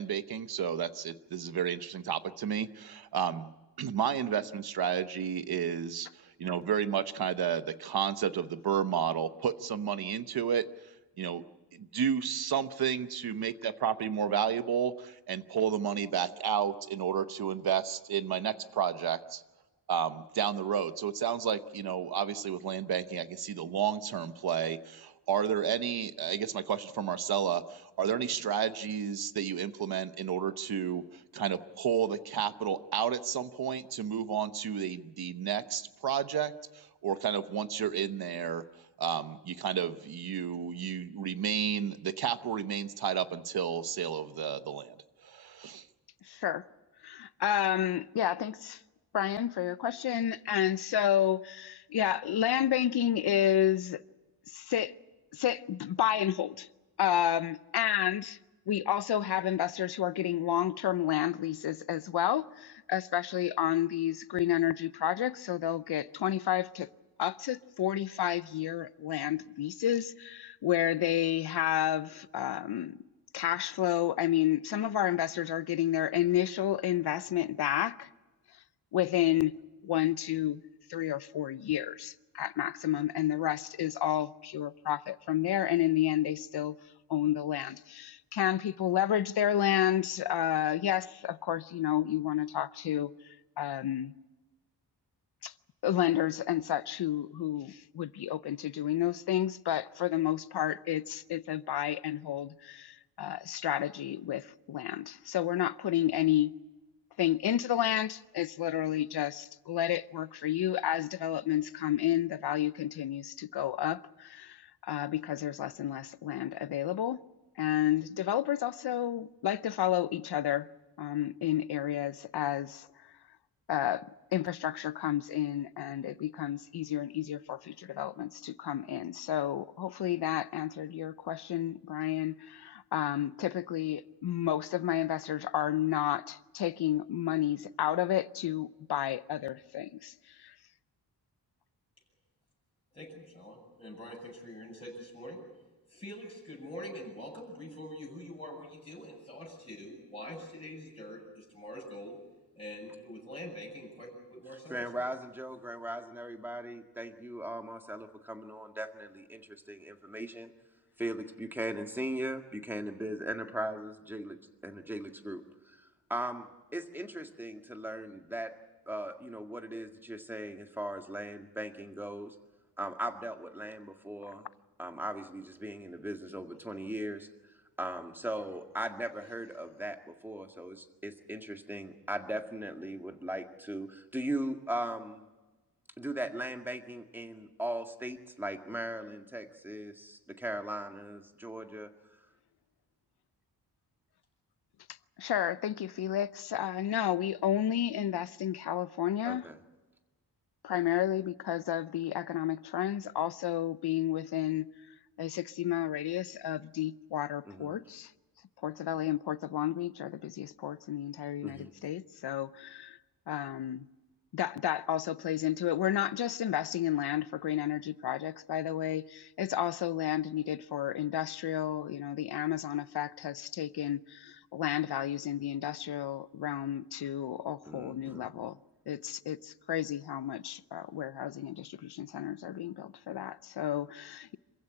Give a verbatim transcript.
baking. So that's it. This is a very interesting topic to me. Um, my investment strategy is, you know, very much kind of the, the concept of the BRRRR model. Put some money into it, you know, do something to make that property more valuable, and pull the money back out in order to invest in my next project um, down the road. So it sounds like, you know, obviously with land banking, I can see the long-term play. Are there any, I guess my question for Marcella, are there any strategies that you implement in order to kind of pull the capital out at some point to move on to the, the next project? Or kind of once you're in there, um, you kind of, you you remain, the capital remains tied up until sale of the, the land? Sure. Um, yeah, thanks, Brian, for your question. And so, yeah, land banking is sit, sit, buy and hold. Um, and we also have investors who are getting long-term land leases as well, especially on these green energy projects. So they'll get twenty-five to up to forty-five year land leases where they have um, cash flow. I mean, some of our investors are getting their initial investment back within one to three or four years at maximum, and the rest is all pure profit from there. And in the end, they still own the land. Can people leverage their land? Uh, yes, of course, you know, you want to talk to um, lenders and such who who would be open to doing those things. But for the most part, it's it's a buy and hold uh, strategy with land. So we're not putting anything into the land. It's literally just let it work for you. As developments come in, the value continues to go up uh, because there's less and less land available. And developers also like to follow each other um, in areas as uh, infrastructure comes in, and it becomes easier and easier for future developments to come in. So hopefully that answered your question, Brian. Um, typically, most of my investors are not taking monies out of it to buy other things. Thank you, Marcella. And Brian, thanks for your insight this morning. Felix, good morning and welcome. Brief overview who you are, what you do, and thoughts to why today's dirt is tomorrow's gold, and with land banking, quite with more. Grand Rising, Joe. Grand Rising, everybody. Thank you, uh, Marcella, for coming on. Definitely interesting information. Felix Buchanan Senior, Buchanan Biz Enterprises, J-Lix, and the J-Lix Group. Um, it's interesting to learn that, uh, you know, what it is that you're saying as far as land banking goes. Um, I've dealt with land before. Um, obviously, just being in the business over twenty years, um, so I'd never heard of that before. So it's it's interesting. I definitely would like to. Do you um, do that land banking in all states, like Maryland, Texas, the Carolinas, Georgia? Sure. Thank you, Felix. Uh, no, we only invest in California. Okay. Primarily because of the economic trends, also being within a sixty mile radius of deep water mm-hmm. ports. Ports of L A and ports of Long Beach are the busiest ports in the entire United mm-hmm. States. So um, that, that also plays into it. We're not just investing in land for green energy projects, by the way. It's also land needed for industrial. You know, the Amazon effect has taken land values in the industrial realm to a whole mm-hmm. new level. It's it's crazy how much uh, warehousing and distribution centers are being built for that. So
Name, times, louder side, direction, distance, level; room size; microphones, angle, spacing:
voice 1, 0.0-3.5 3.8-6.1 6.4-10.6 11.2-11.4 11.7-19.4 19.9-38.6 39.0-44.9 45.2-45.9, right 8 dB, 65° right, 1.0 m, -31 dB
voice 2, 46.3-46.6 47.0-48.8 49.1-54.0 54.5-54.9 55.3-56.7 57.0-58.4 58.7-66.9 67.2-73.0 73.3-78.1 78.9-79.5 79.8-80.6 80.9-86.8 87.1-93.1 93.6-94.1 95.4-95.5 95.8-106.5 107.2-117.2 117.6-120.7 121.0-122.9 123.7-124.1 124.3-140.1 195.2-199.4 200.6-204.7 205.2-208.1 208.6-213.0 213.3-213.9 214.3-228.6 228.9-234.4, left 12 dB, 70° left, 0.7 m, -31 dB
voice 3, 142.9-145.4 145.9-152.2 152.6-155.1, equal, 15° left, 7.4 m, -45 dB
voice 4, 154.7-160.5 161.0-164.4 164.6-168.5 168.9-172.4 172.8-174.5 174.8-177.3 177.8-185.3 186.0-191.9 199.2-199.6 207.5-207.7 211.4-211.7 227.6-228.3, right 1 dB, 5° right, 1.9 m, -39 dB
26.5 x 15.5 x 9.8 m
wide cardioid pair, 115°, 41 cm